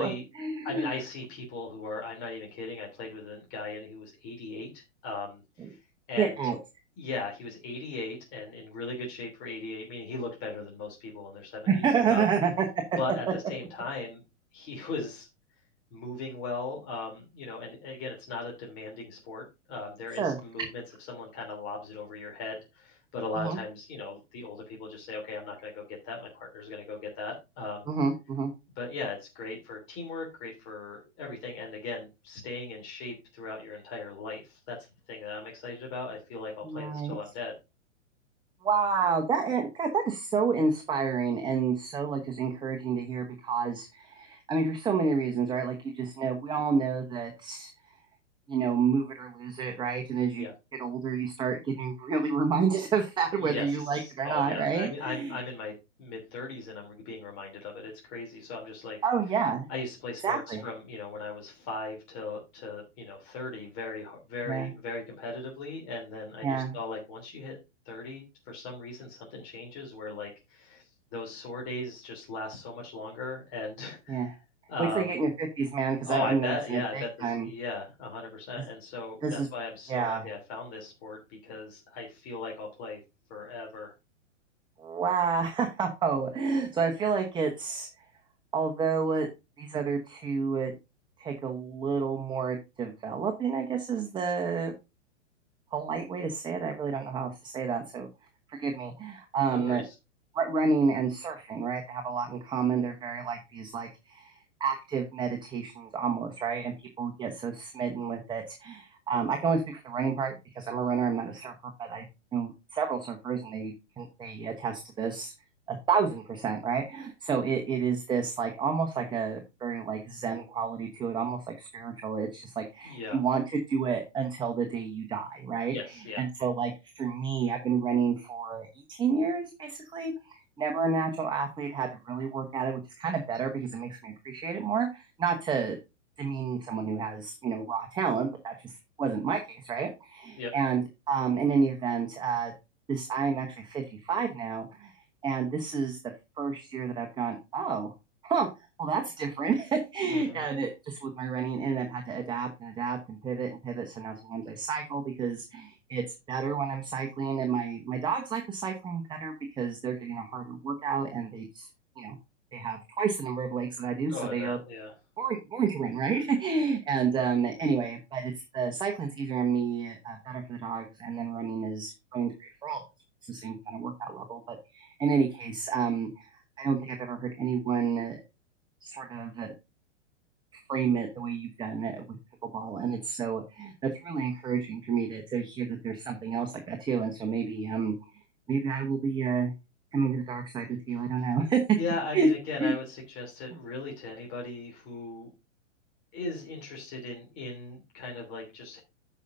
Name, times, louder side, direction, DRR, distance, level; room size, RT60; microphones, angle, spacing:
voice 1, 0.0-0.9 6.2-6.6 11.7-12.6 20.2-20.4 23.4-23.6 27.9-28.5 36.6-37.1 38.6-47.7 48.5-50.5 50.8-55.3 59.0-59.7 60.2-60.6 64.5-64.7 66.4-66.8 74.1-74.3 74.8-77.5 78.6-78.7 79.2-79.5 79.9-80.3 84.8-87.9 88.5-89.3 89.6-90.7 91.2-94.7 95.7-98.1 98.5-99.8 100.3-104.3 104.6-112.0 112.3-115.3 115.7-125.7 126.2-135.8 136.2-140.8 141.1-142.5 142.9-144.9 145.2-146.0 146.4-147.9 148.2-148.5 148.8-161.7 162.0-162.1 162.5-164.6 165.2-172.8 173.3-176.3 176.6-178.2 178.8-179.5 180.5-182.1 182.4-187.9 188.5-189.5 189.9-191.6 192.1-192.3 192.6-192.7, right 5 dB, 10° right, 3 dB, 1.0 m, -30 dB
voice 2, 0.6-5.8 6.1-6.4 7.0-12.2 13.0-14.2 14.5-15.3 15.9-20.8 21.1-27.9 28.8-37.5 50.4-50.5 53.3-55.7 56.0-59.0 59.7-67.6 67.8-70.8 71.1-74.3 74.7-75.2 76.0-83.0 83.3-83.9 99.4-99.9 122.8-123.2 125.7-126.2 140.4-140.5 150.1-150.4 164.1-164.9 191.8-195.3 196.1-198.8, left 3 dB, 40° left, -1 dB, 3.0 m, -38 dB
14.5 x 5.5 x 2.6 m, 0.25 s
hypercardioid pair, 115°, 36 cm